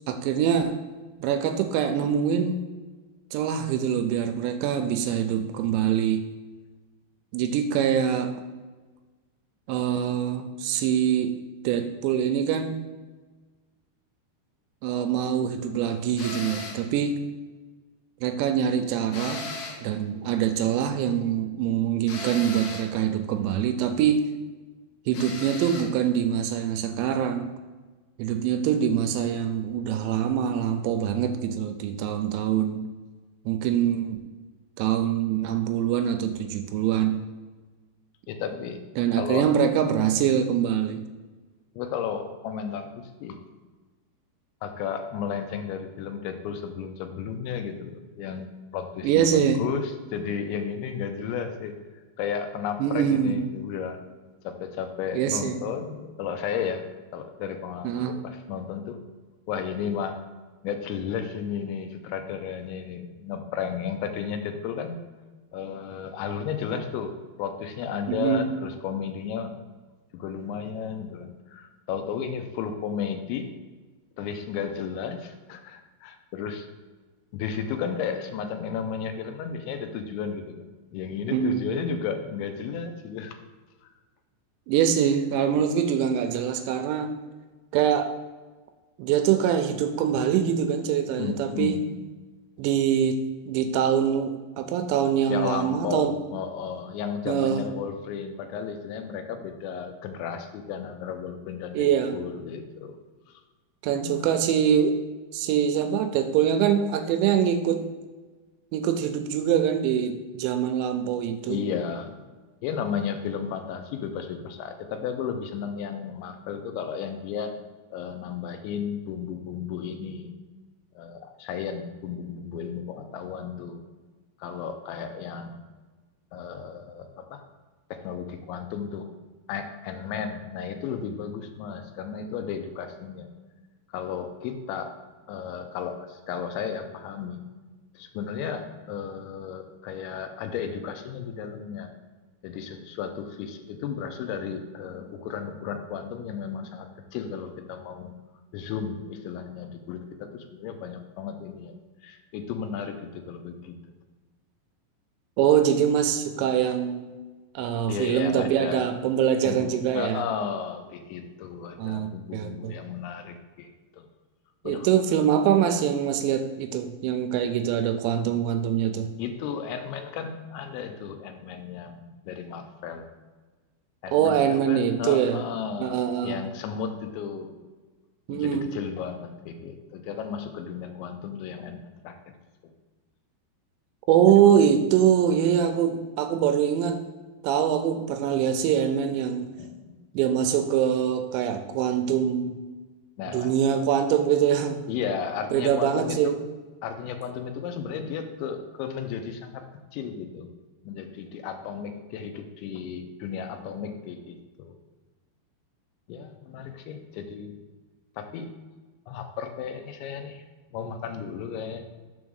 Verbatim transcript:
akhirnya mereka tuh kayak nemuin celah gitu loh biar mereka bisa hidup kembali. Jadi kayak uh, si Deadpool ini kan uh, mau hidup lagi gitu loh, tapi mereka nyari cara dan ada celah yang memungkinkan buat mereka hidup kembali, tapi hidupnya tuh bukan di masa yang sekarang, hidupnya tuh di masa yang udah lama, lampau banget gitu loh, di tahun-tahun mungkin tahun enam puluhan atau tujuh puluhan. Ya tapi dan kalau, akhirnya mereka berhasil kembali. Tapi kalau komentarku sih agak melenceng dari film Deadpool sebelum-sebelumnya gitu, yang plot twist iya bagus, jadi yang ini nggak jelas sih, kayak kena prank hmm. ini udah capek-capek iya nonton. Sih. Kalau saya ya, kalau dari pengalaman hmm. pas nonton tuh, wah ini mah nggak jelas ini nih sutradaranya ini ngeprank. Yang tadinya Deadpool kan uh, alurnya jelas tuh, plot twistnya ada, hmm. terus komedinya juga lumayan gitu kan. Tahu-tahu ini full komedi, twist nggak jelas. Terus di situ kan kayak semacam yang namanya film kan biasanya ada tujuan gitu. Yang ini hmm. tujuannya juga nggak jelas gitu. Iya sih, kalau menurutku juga nggak jelas karena kayak dia tuh kayak hidup kembali gitu kan ceritanya, hmm. tapi di di tahun apa tahun yang, yang lama atau oh, oh, yang zamannya uh, Wolverine, padahal istilahnya mereka beda generasi kan antara Wolverine dan iya. Deadpool gitu. Dan juga si si siapa Deadpoolnya kan akhirnya ngikut ngikut hidup juga kan di zaman lampau itu. Iya. Ya namanya film fantasi bebas-bebas aja, tapi aku lebih senang yang Marvel itu kalau yang dia uh, nambahin bumbu-bumbu ini uh, sains, bumbu-bumbu ilmu pengetahuan tuh. Kalau kayak yang uh, apa teknologi kuantum tuh Ant-Man, nah itu lebih bagus mas, karena itu ada edukasinya. Kalau kita uh, kalau kalau saya ya pahami sebenarnya uh, kayak ada edukasinya di dalamnya. Jadi suatu fisik itu berasal dari uh, ukuran-ukuran kuantum yang memang sangat kecil. Kalau kita mau zoom istilahnya di kulit kita tuh sebenarnya banyak banget ini ya. Itu menarik gitu kalau begitu. Oh jadi mas suka yang uh, ya, film ya, tapi ada, ada pembelajaran juga ya? Oh begitu, ada oh, ya, yang menarik gitu. Itu film apa mas yang mas lihat itu? Yang kayak gitu ada kuantum-kuantumnya tuh? Itu Ant-Man kan ada itu Ant-Man yang dari Marvel. Ant-Man oh Ant-Man itu uh, ya uh, uh, yang semut itu hmm. jadi kecil banget kayak gitu. Dia kan masuk ke dunia kuantum tuh yang Ant-Man terakhir. Oh itu ya, ya aku aku baru ingat, tahu aku pernah lihat sih Ant-Man yang dia masuk ke kayak kuantum, nah, dunia kuantum gitu ya. Iya artinya beda banget itu, sih. Artinya kuantum itu kan sebenarnya dia ke, ke menjadi sangat kecil gitu, menjadi di atomik, dia hidup di dunia atomik kayak gitu. Ya menarik sih. Jadi tapi lapar kayak ini saya nih, mau makan dulu kayaknya.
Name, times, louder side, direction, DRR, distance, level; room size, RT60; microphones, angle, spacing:
voice 1, 0.1-0.7 1.2-2.6 3.3-6.3 7.3-8.4 9.7-11.3 11.6-12.7 14.8-17.2 18.2-19.4 19.8-24.3 25.1-27.5 28.2-32.9 33.5-34.2 34.8-37.2 39.0-41.1 49.0-49.6 52.8-53.5 55.1-55.6 57.8-58.2 68.1-68.5 81.3-81.7 84.7-87.1 87.7-88.1 89.0-91.8 92.6-96.1 97.3-97.6 101.7-102.2 103.8-105.0 105.3-107.9 108.7-111.6 155.4-157.1 157.6-160.2 161.8-162.7 164.7-169.1 174.1-175.4 175.8-176.4 178.3-178.7 184.1-187.0 187.4-189.5 190.1-192.6 193.3-194.8 195.5-196.4, right 9 dB, 85° right, 7 dB, 2.7 m, -24 dB
sound 1, 16.2-16.9 19.1-19.9 22.1-22.9 25.1-25.9, left 3 dB, 70° left, 2.1 m, -36 dB
voice 2, 38.3-38.8 39.2-39.5 41.7-43.4 44.6-51.8 52.2-54.0 54.4-56.8 57.1-59.0 59.5-60.2 60.6-65.0 65.5-69.5 70.1-73.5 74.2-76.7 77.3-80.7 80.9-83.4 91.1-92.0 95.3-103.0 103.3-103.4 103.9-104.4 111.5-112.2 112.6-117.5 117.9-120.3 121.0-123.8 124.4-125.6 126.3-127.5 127.9-129.1 129.5-133.3 133.9-134.9 135.3-137.4 138.0-141.9 142.4-148.1 148.5-151.7 152.0-153.8 157.9-158.8 159.4-164.1 164.6-164.9 169.2-173.1 174.0-177.6 178.3-182.4 184.3-184.4 189.6-190.0 193.2-193.5 194.9-196.4 196.8-199.7 199.9-200.5 200.8-204.8 206.1-207.6 208.2-208.5 209.1-210.4 210.7-211.9, left 7 dB, 85° left, 6 dB, 3.0 m, -34 dB
6.8 x 3.6 x 6.3 m, 1.3 s
omnidirectional pair, 5.2 m